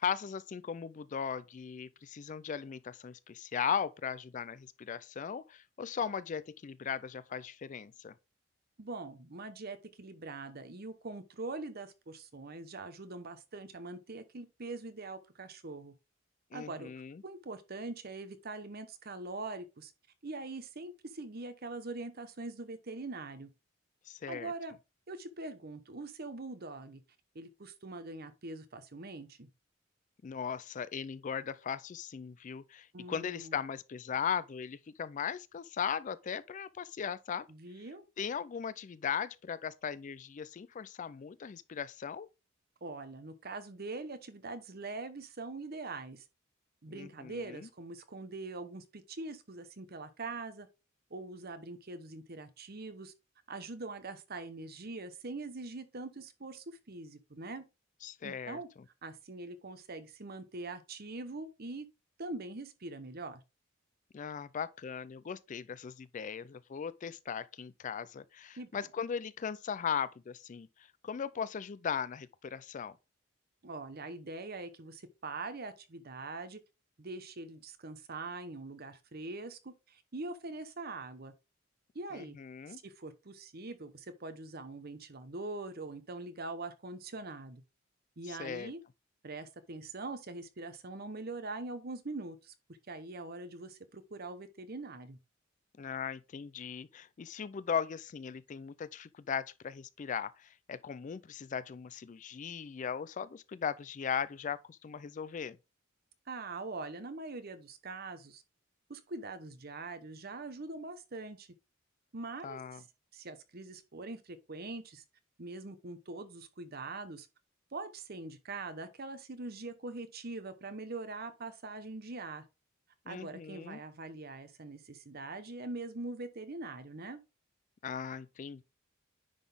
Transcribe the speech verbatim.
Raças assim como o Bulldog precisam de alimentação especial para ajudar na respiração ou só uma dieta equilibrada já faz diferença? Bom, uma dieta equilibrada e o controle das porções já ajudam bastante a manter aquele peso ideal para o cachorro. Agora, o Uhum. o importante é evitar alimentos calóricos e aí sempre seguir aquelas orientações do veterinário. Certo. Agora, eu te pergunto, o seu bulldog, ele costuma ganhar peso facilmente? Nossa, ele engorda fácil sim, viu? E quando ele está Hum, mais pesado, ele fica mais cansado até para passear, sabe? viu? Tem alguma atividade para gastar energia sem forçar muito a respiração? Olha, no caso dele, atividades leves são ideais. Brincadeiras, Uhum. como esconder alguns petiscos assim pela casa, ou usar brinquedos interativos, ajudam a gastar energia sem exigir tanto esforço físico, né? Então, Certo. assim ele consegue se manter ativo e também respira melhor. Ah, bacana, eu gostei dessas ideias. Eu vou testar aqui em casa. Que Mas bom. quando ele cansa rápido, assim, como eu posso ajudar na recuperação? Olha, a ideia é que você pare a atividade, deixe ele descansar em um lugar fresco e ofereça água. E aí, Uhum, se for possível, você pode usar um ventilador ou então ligar o ar-condicionado. E aí, certo. presta atenção se a respiração não melhorar em alguns minutos, porque aí é hora de você procurar o veterinário. Ah, entendi. E se o bulldog, assim, ele tem muita dificuldade para respirar, é comum precisar de uma cirurgia ou só dos cuidados diários já costuma resolver? Ah, olha, na maioria dos casos, os cuidados diários já ajudam bastante. Tá. Mas, se as crises forem frequentes, mesmo com todos os cuidados, pode ser indicada aquela cirurgia corretiva para melhorar a passagem de ar. Agora, quem vai Uhum. avaliar essa necessidade é mesmo o veterinário, né? Ah, entendi.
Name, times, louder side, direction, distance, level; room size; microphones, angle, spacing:
voice 1, 0.0-8.1 16.5-17.2 24.1-24.5 30.2-37.5 38.2-42.3 46.9-47.7 58.0-58.6 64.1-70.7 71.0-73.0 82.1-82.8 88.3-88.7 95.8-105.6 112.4-112.8 123.1-123.8 127.8-128.6, left 7 dB, 40° left, 0.3 m, -38 dB
voice 2, 8.8-15.9 16.5-16.9 17.2-19.9 20.2-23.5 24.3-24.7 25.1-27.0 27.3-29.5 32.9-33.6 37.5-38.0 42.8-46.2 46.8-50.7 51.1-53.1 53.5-57.6 58.2-58.7 59.0-61.9 62.2-63.4 68.6-68.8 73.6-76.6 77.0-81.3 81.9-82.4 82.7-87.6 88.2-88.8 89.2-92.5 92.9-95.2 106.3-108.4 108.9-111.5 112.1-112.6 113.1-115.0 115.4-117.3 117.7-122.4 123.1-127.2, right 3 dB, 50° right, 0.9 m, -43 dB
9.9 x 4.0 x 3.4 m
head